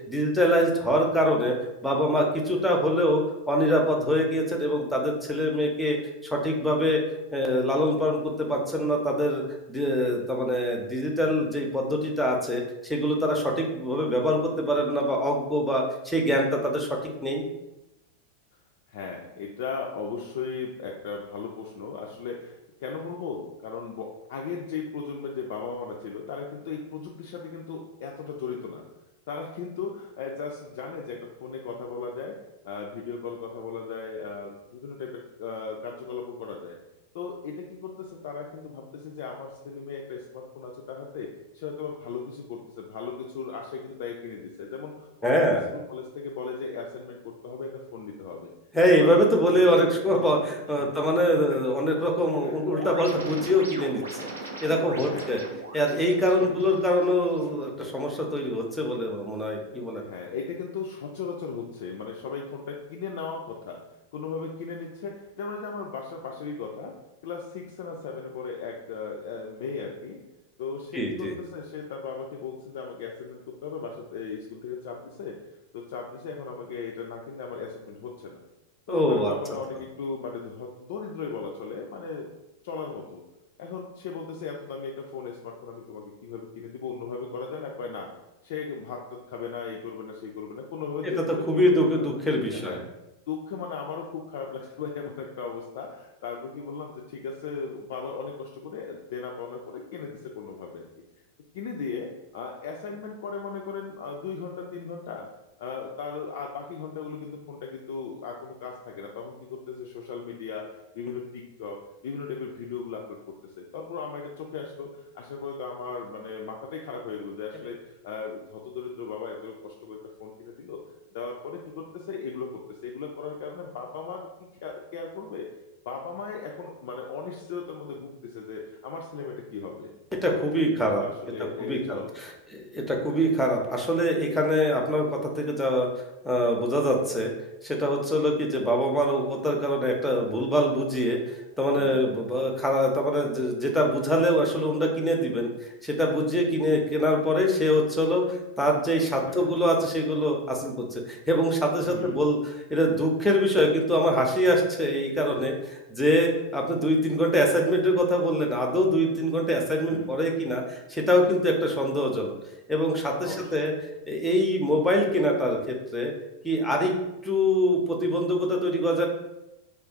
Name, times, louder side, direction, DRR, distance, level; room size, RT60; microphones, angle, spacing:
voice 1, 0.1-1.6 1.8-7.0 7.3-17.5 45.2-45.7 48.7-54.3 54.6-55.4 55.7-60.0 70.9-71.3 78.9-79.3 91.2-92.8 130.1-131.0 131.6-137.3 137.6-145.5 145.8-148.2 148.6-162.3 162.7-163.7 164.1-166.1 166.4-166.9 167.2-169.1, equal, ahead, 0 dB, 0.6 m, -24 dB
voice 2, 18.9-28.8 29.3-32.4 32.6-36.8 37.1-45.4 45.9-48.5 49.0-50.3 50.8-50.9 51.3-51.6 52.4-52.7 53.3-53.5 54.9-55.3 56.4-56.8 59.9-63.8 64.1-67.0 67.2-70.2 70.6-75.3 75.7-78.4 78.9-82.3 82.6-83.2 83.6-88.1 88.4-92.0 92.5-92.8 93.3-100.9 101.5-105.3 105.6-110.7 110.9-111.8 112.0-113.2 113.4-120.8 121.1-124.3 124.6-125.5 125.9-129.9 130.3-132.1 133.1-133.2 137.0-137.2 141.8-142.2 146.6-146.8 149.2-149.5 151.8-152.2 159.9-160.2 163.2-163.7, left 5 dB, 55° left, 0 dB, 0.3 m, -37 dB
sound 1, 52.7-57.6, right 2 dB, 75° right, 0.5 m, -39 dB
2.4 x 2.4 x 3.6 m, 0.93 s
figure-of-eight pair, 90°, 0 cm